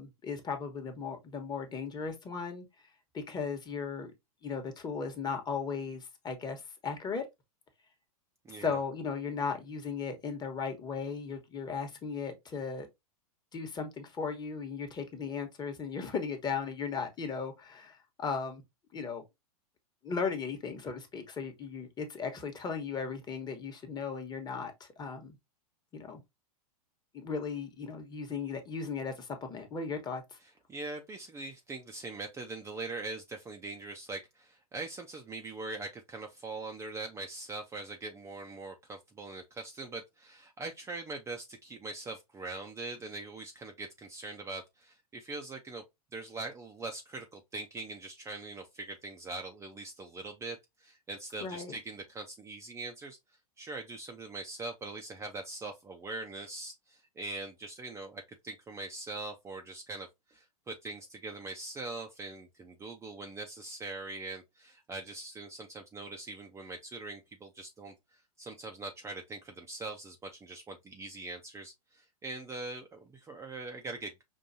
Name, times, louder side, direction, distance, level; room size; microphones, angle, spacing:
voice 1, 0.0-2.7 3.1-4.1 4.4-7.2 8.5-12.9 13.5-18.6 18.9-19.2 20.0-25.3 25.9-26.2 27.1-30.2 51.4-51.8, left 5 dB, 20° left, 1.2 m, -36 dB
voice 2, 8.4-8.8 30.7-45.8 46.1-53.2 53.6-74.2, right 3 dB, 15° right, 0.6 m, -42 dB
5.4 x 2.6 x 2.6 m
hypercardioid pair, 115°, 19 cm